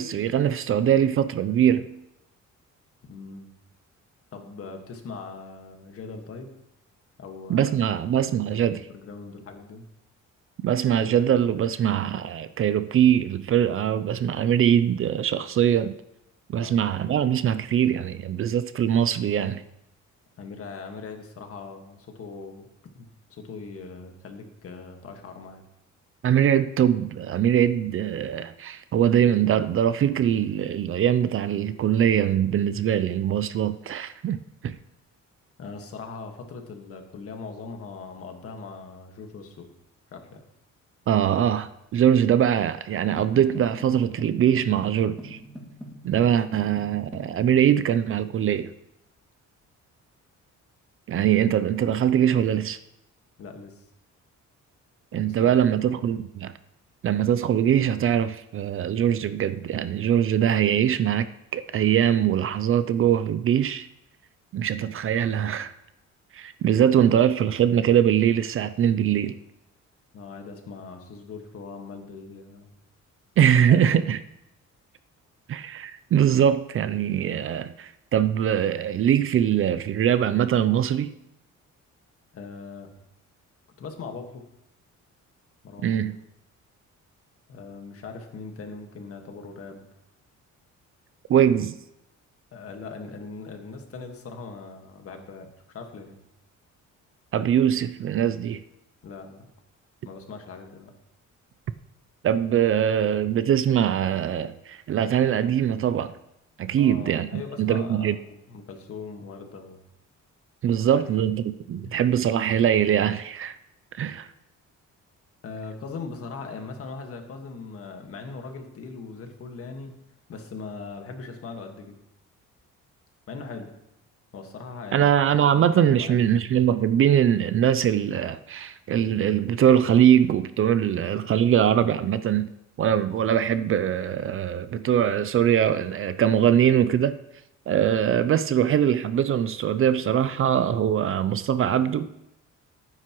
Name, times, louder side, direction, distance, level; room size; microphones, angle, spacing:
voice 1, 0.0-1.9 7.5-8.8 10.6-16.0 16.5-19.6 26.2-34.4 34.6-34.8 41.1-45.4 46.0-48.7 51.1-52.8 55.1-56.5 57.0-61.3 61.5-63.9 64.5-65.7 66.3-69.4 73.4-74.2 75.5-81.1 85.8-86.2 91.3-91.7 97.3-98.6 102.2-106.1 106.6-108.2 110.6-113.6 114.0-114.3 124.9-132.5 132.8-137.1 137.7-142.1, right 9 dB, 45° right, 0.5 m, -22 dB
voice 2, 3.0-3.5 4.3-6.5 7.2-7.9 8.5-9.9 16.6-17.0 20.4-22.7 22.9-25.7 35.6-39.7 40.1-40.4 53.4-53.8 55.1-56.0 70.1-72.7 73.6-74.1 82.3-82.9 83.8-84.5 85.6-86.2 87.5-89.8 92.5-96.2 99.0-99.5 100.0-100.9 106.7-109.8 111.1-111.3 111.8-112.0 115.4-120.0 120.3-122.0 123.3-123.7 124.3-126.2, left 4 dB, 50° left, 1.7 m, -40 dB
sound 1, 43.2-47.4, equal, ahead, 2.3 m, -43 dB
17.5 x 9.6 x 3.1 m
cardioid pair, 155°, 30 cm